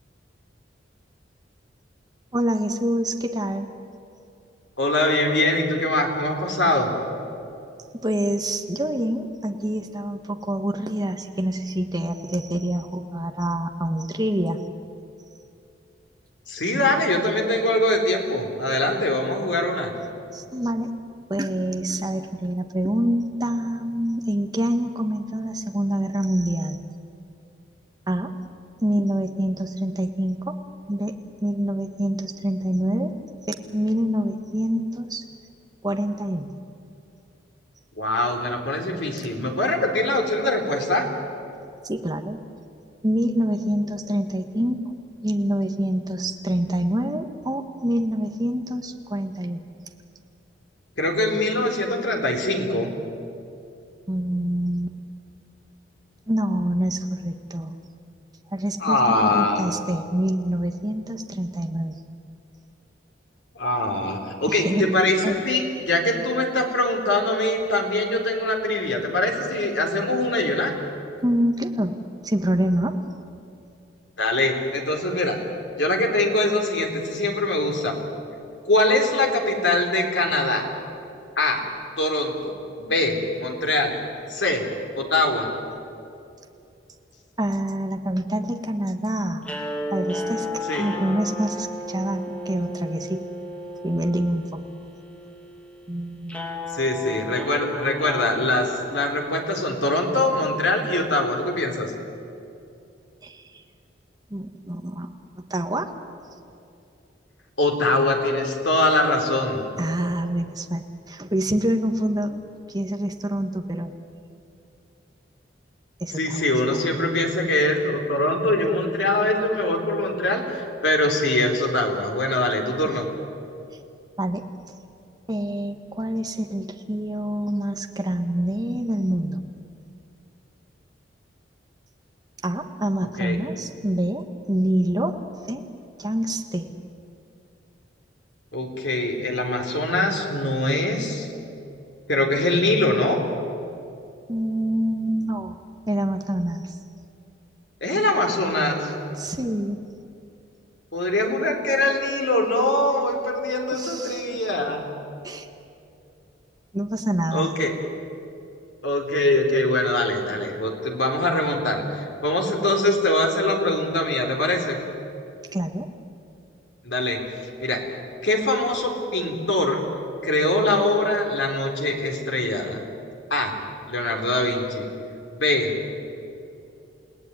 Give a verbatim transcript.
Hola Jesús, ¿qué tal? Hola, bien, bien. ¿Y tú qué más? ¿Cómo has pasado? Pues yo bien, aquí estaba un poco aburrida, así que no sé si te apetecería jugar a, a un trivia. Sí, dale, yo también tengo algo de tiempo. Adelante, vamos a jugar una. Vale, pues a ver, primera pregunta. ¿En qué año comenzó la Segunda Guerra Mundial? A, mil novecientos treinta y cinco, B, mil novecientos treinta y nueve, C, mil novecientos cuarenta y uno. Wow, me la pones difícil. ¿Me puedes repetir la opción de respuesta? Sí, claro. mil novecientos treinta y cinco, mil novecientos treinta y nueve o mil novecientos cuarenta y uno. Creo que en mil novecientos treinta y cinco. Mm, no, no es correcto. La respuesta correcta es Ah, de mil novecientos treinta y nueve. ah. Ok, ¿te parece si, ya que tú me estás preguntando a mí, también yo tengo una trivia? ¿Te parece si hacemos una y una? Mm, claro, sin problema. Dale, entonces mira, yo la que tengo es lo siguiente, esto siempre me gusta. ¿Cuál es la capital de Canadá? A, Toronto. B, Montreal. C, Ottawa. A la capital de Canadá. La verdad es que Sí. alguna es más escuchada que otra que sí. Sí, me lío un poco. Sí, sí, recuerda, recuerda, las, las respuestas son Toronto, Montreal y Ottawa. ¿Tú qué piensas? Mm, ¿Ottawa? Ottawa, tienes toda la razón. Ah, menos mal. Porque siempre me confundo, pienso que es Toronto, pero es Sí, sí, Ottawa, sí. uno siempre piensa que es Toronto. Yo Montreal a veces me voy por Montreal, pero sí, es Ottawa. Bueno, dale, tu turno. Vale. Eh, ¿cuál es el río más grande del mundo? A, Ok. Amazonas, B, Nilo, C, Yangtze. Ok, el Amazonas no es. Creo que es el Nilo, ¿no? Mm, no, el Amazonas. Es el Amazonas. Sí. Podría jurar que era el Nilo. No, voy perdiendo esa trivia. No pasa nada. Ok, ok, ok, bueno, dale, dale. Vamos a remontar. Vamos entonces, te voy a hacer la pregunta mía, ¿te parece? Claro. Dale, mira, ¿qué famoso pintor creó la obra La Noche Estrellada? A, Leonardo da Vinci. B,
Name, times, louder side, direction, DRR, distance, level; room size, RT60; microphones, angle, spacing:
voice 1, 2.3-3.7 8.0-14.6 20.3-20.9 21.3-26.8 28.1-28.3 28.8-30.6 30.9-33.1 33.5-35.2 35.8-36.5 39.2-39.3 41.8-42.4 43.0-44.8 45.2-49.6 54.1-55.0 56.3-57.7 58.5-62.0 64.5-64.9 65.2-65.4 71.2-71.9 72.2-73.0 87.4-89.4 89.9-93.2 93.8-94.6 95.9-96.5 103.2-103.6 104.3-105.1 105.5-105.9 109.8-112.4 112.7-113.9 116.0-116.8 124.2-124.4 125.3-129.4 132.4-135.2 135.5-135.6 136.0-136.7 144.3-145.6 145.9-146.8 149.2-149.8 153.7-154.4 155.2-155.5 156.7-157.6 165.5-165.9, right 1 dB, 20° right, 5 dB, 1.5 m, -26 dB
voice 2, 4.8-6.9 16.5-19.9 38.0-41.1 51.0-52.9 58.8-59.6 63.6-70.7 74.2-75.4 75.8-78.0 78.7-80.7 81.4-81.6 82.0-83.9 84.3-84.6 85.0-85.5 90.7-90.9 96.7-101.9 107.6-109.6 116.2-123.0 133.2-133.4 138.5-141.3 142.1-143.2 147.8-148.9 150.9-154.8 157.3-157.7 158.8-164.8 166.8-167.2 167.6-167.8 168.2-169.8 170.2-172.8 173.3-173.5 173.9-174.9 175.3-175.7, left 2 dB, 75° left, 3 dB, 4.0 m, -23 dB
sound 1, 89.4-99.6, left 1 dB, 5° left, 2.5 m, -34 dB
29.0 x 18.0 x 9.8 m, 2.6 s
head